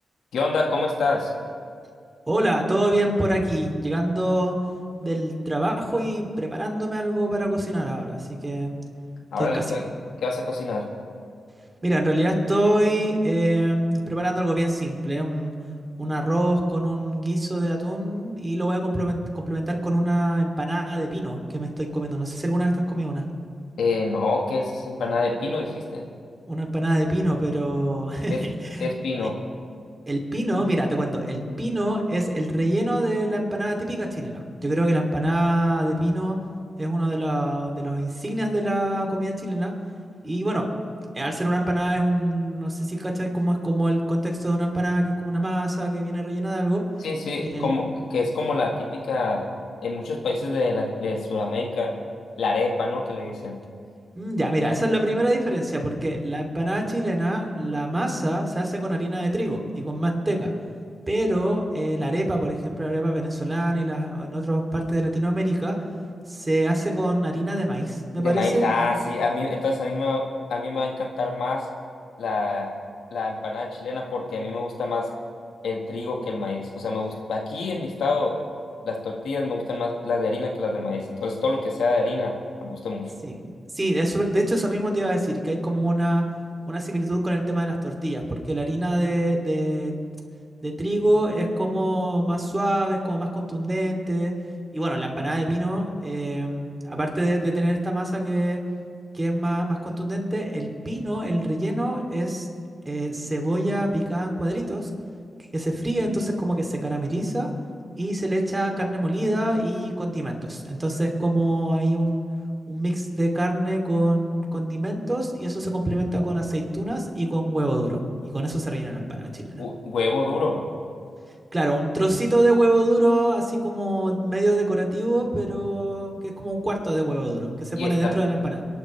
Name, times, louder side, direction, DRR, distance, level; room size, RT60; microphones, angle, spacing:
voice 1, 0.3-1.3 9.3-9.8 10.2-10.8 23.8-26.0 28.3-28.4 28.8-29.4 47.0-49.5 49.8-51.9 52.4-53.6 68.2-71.7 72.2-72.7 73.1-75.1 75.6-78.4 78.8-82.3 82.6-83.1 119.5-120.6 127.8-128.1, left 3 dB, 85° left, 1 dB, 1.6 m, -26 dB
voice 2, 2.3-4.5 5.0-8.7 9.4-9.6 11.8-15.6 16.0-23.2 26.5-28.9 29.2-29.3 30.1-36.4 36.8-39.7 40.2-40.7 41.1-46.8 47.4-47.7 54.1-60.5 61.1-65.8 66.3-68.7 83.2-83.4 83.7-86.2 86.7-89.9 90.6-94.3 94.7-98.6 99.1-102.5 102.9-104.9 105.5-107.5 108.0-112.3 112.7-118.0 118.3-119.6 121.5-128.6, right 1 dB, 30° right, 2 dB, 2.9 m, -25 dB
24.5 x 11.5 x 3.3 m, 2.3 s
cardioid pair, 50°, 0 cm